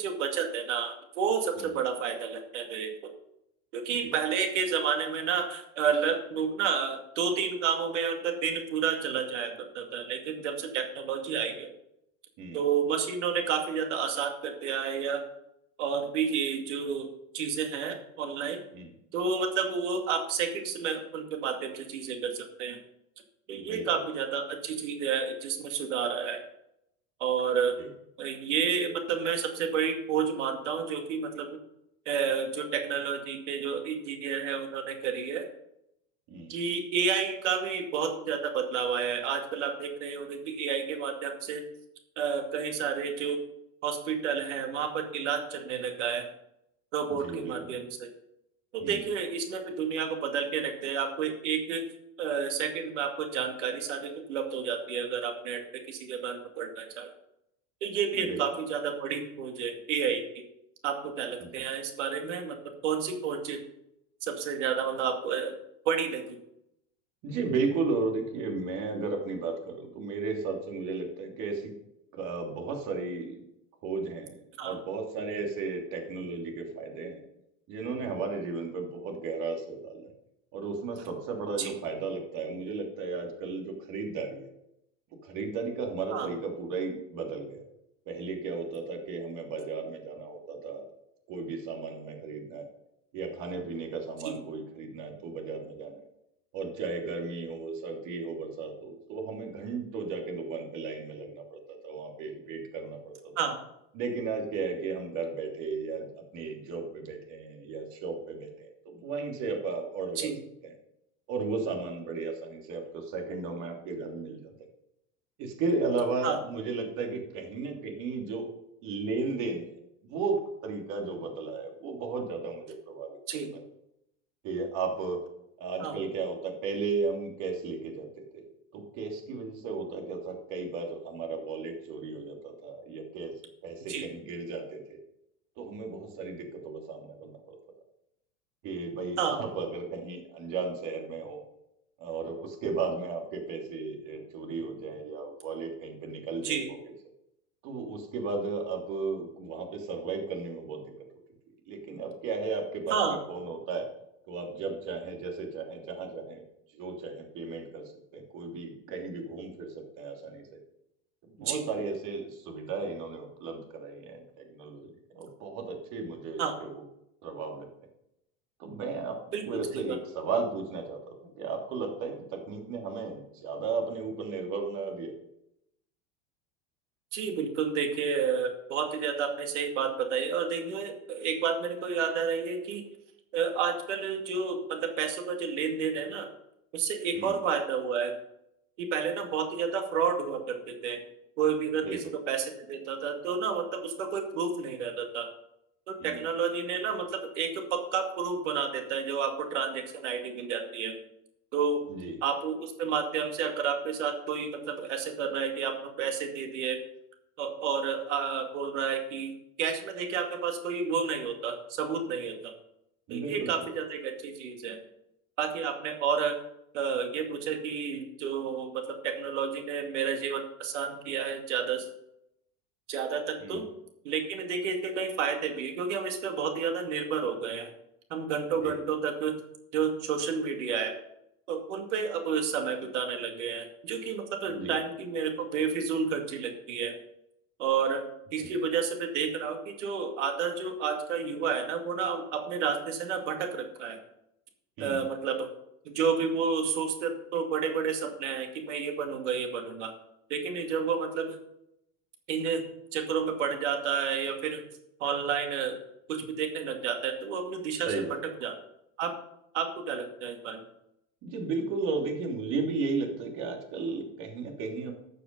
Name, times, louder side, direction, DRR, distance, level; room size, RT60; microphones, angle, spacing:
voice 1, 0.0-3.1 3.7-11.7 12.5-15.2 15.8-17.1 17.3-18.6 19.1-22.8 23.5-26.4 27.2-27.8 28.2-31.6 32.1-35.4 36.5-41.6 42.2-43.4 43.8-46.3 46.9-48.1 48.7-51.8 52.2-57.1 57.8-60.4 60.8-62.6 62.8-63.6 64.2-65.5 65.9-66.4 74.6-74.8 81.6-81.8 86.1-86.3 94.2-94.4 103.4-103.6 110.2-110.4 116.2-116.4 123.3-123.5 125.8-126.0 133.9-134.1 139.2-139.4 146.4-146.7 152.9-153.2 161.4-161.6 166.4-166.6 169.3-170.0 177.1-182.8 183.3-186.3 186.7-188.1 188.8-191.0 191.4-195.3 195.9-201.0 201.5-201.9 202.2-206.8 207.4-212.5 213.1-214.8 215.4-216.4 216.7-221.9 222.9-223.6 224.0-227.7 228.1-229.4 229.7-231.0 231.5-236.9 237.6-244.0 244.8-245.5 245.9-249.9 250.3-251.4 252.3-254.6 255.0-255.8 256.1-257.9 258.4-258.5 259.0-259.1 259.5-260.6, right 6 dB, 80° right, 4 dB, 2.3 m, -30 dB
voice 2, 23.5-24.0 27.8-27.9 36.3-36.6 47.1-47.7 48.8-49.0 58.1-58.4 61.4-61.6 67.2-71.7 72.1-73.4 73.8-77.2 77.7-80.1 80.5-84.5 85.2-87.6 88.1-90.9 91.3-92.7 93.1-96.0 96.5-103.3 103.9-106.1 106.3-110.3 110.6-110.7 111.3-114.5 115.4-118.5 118.8-119.8 120.0-123.2 123.5-123.6 124.4-125.2 125.6-128.5 128.7-133.3 133.6-134.8 135.6-137.5 138.6-141.4 142.0-146.8 147.6-150.9 151.7-153.9 154.3-156.4 156.7-160.6 161.2-166.8 167.2-167.7 168.6-169.2 169.4-175.1 187.1-187.4 191.8-192.1 196.0-196.2 201.9-202.2 213.1-213.7 223.4-223.6 228.6-228.7 234.5-234.8 238.4-238.5 244.8-245.1 257.8-258.2 261.2-264.9, right 4 dB, 55° right, 2 dB, 3.0 m, -35 dB
13.0 x 6.7 x 5.4 m, 0.80 s
supercardioid pair, 105°, 35 cm